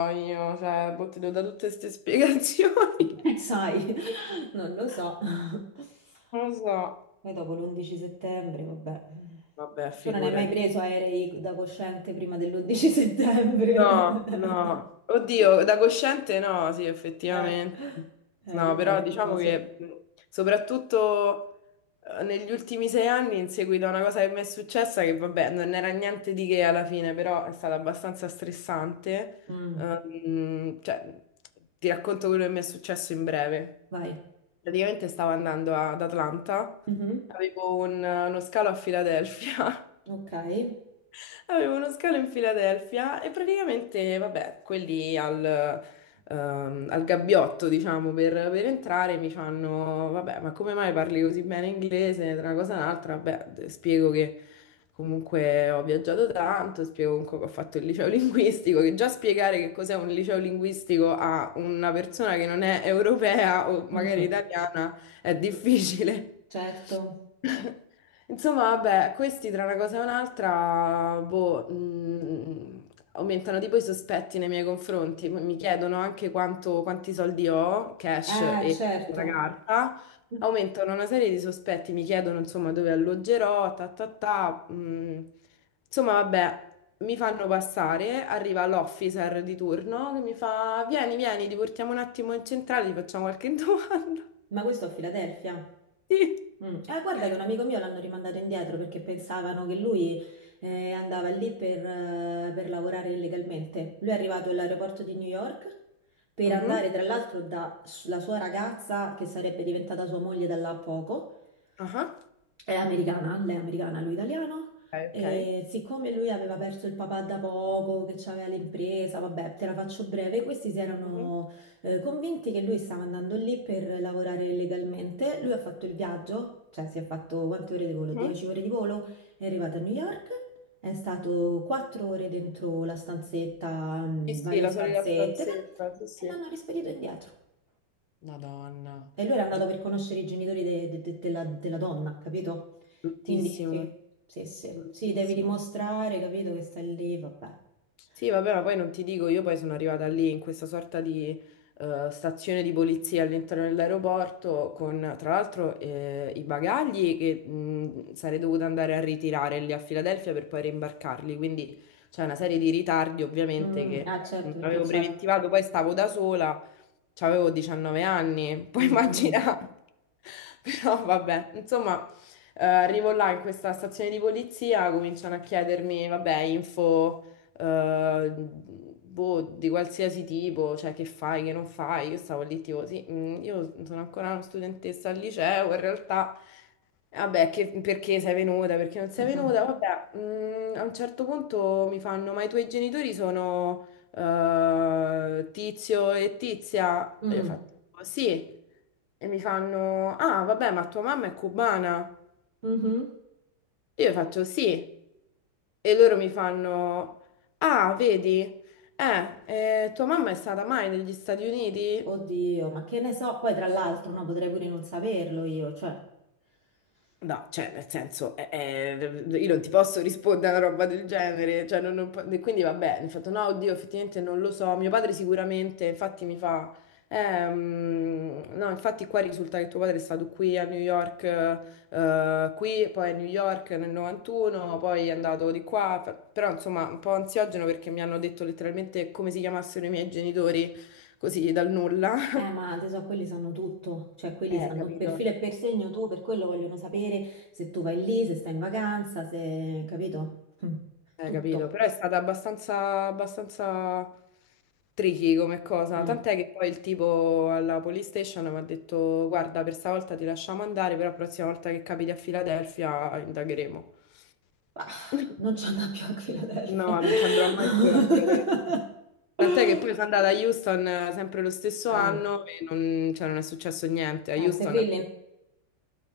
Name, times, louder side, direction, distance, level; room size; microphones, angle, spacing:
voice 1, 0.0-3.2 6.3-7.0 9.6-10.5 13.8-14.8 15.1-18.1 18.5-20.0 20.3-21.5 22.0-29.3 29.8-31.2 31.8-33.7 34.7-36.8 37.3-39.8 41.1-45.9 46.3-54.4 55.0-66.3 67.4-67.8 68.3-72.9 73.1-78.8 79.1-80.1 80.4-85.3 85.9-86.6 87.0-94.2 96.1-96.4 106.5-106.8 111.8-112.2 114.9-115.5 121.2-121.3 128.1-128.3 134.3-136.4 138.2-139.1 143.0-143.9 144.7-145.5 148.2-151.4 151.8-161.8 162.2-164.0 164.4-166.7 167.2-169.7 170.2-172.1 172.6-177.2 177.6-186.6 187.1-193.8 194.1-197.6 198.0-198.5 199.2-202.1 204.0-204.9 205.8-207.1 207.6-208.6 209.0-212.1 217.2-226.7 227.1-242.5 244.5-245.2 251.2-254.1 255.0-263.8 265.1-265.3 266.7-268.4 269.4-274.8, left 10 dB, 85° left, 1.4 m, -27 dB
voice 2, 3.2-5.9 7.2-9.4 10.0-14.7 15.4-15.5 17.3-18.0 18.4-19.6 29.5-29.8 33.9-34.2 36.9-37.2 40.1-40.8 63.9-64.3 66.5-67.1 78.3-79.4 80.3-80.4 94.5-95.6 96.6-105.7 106.4-111.2 112.7-114.6 115.1-130.4 130.8-135.6 136.2-137.2 139.2-142.6 143.3-143.9 144.4-147.5 163.6-165.0 168.7-169.3 189.2-189.5 197.2-197.5 202.6-203.1 212.0-215.9 242.3-250.3 250.6-250.8 251.3-251.6 256.0-256.2 264.8-268.8 269.4-269.9 271.9-272.2 274.4-275.0, right 1 dB, 70° right, 0.5 m, -30 dB
12.5 x 4.2 x 3.4 m
omnidirectional pair, 2.4 m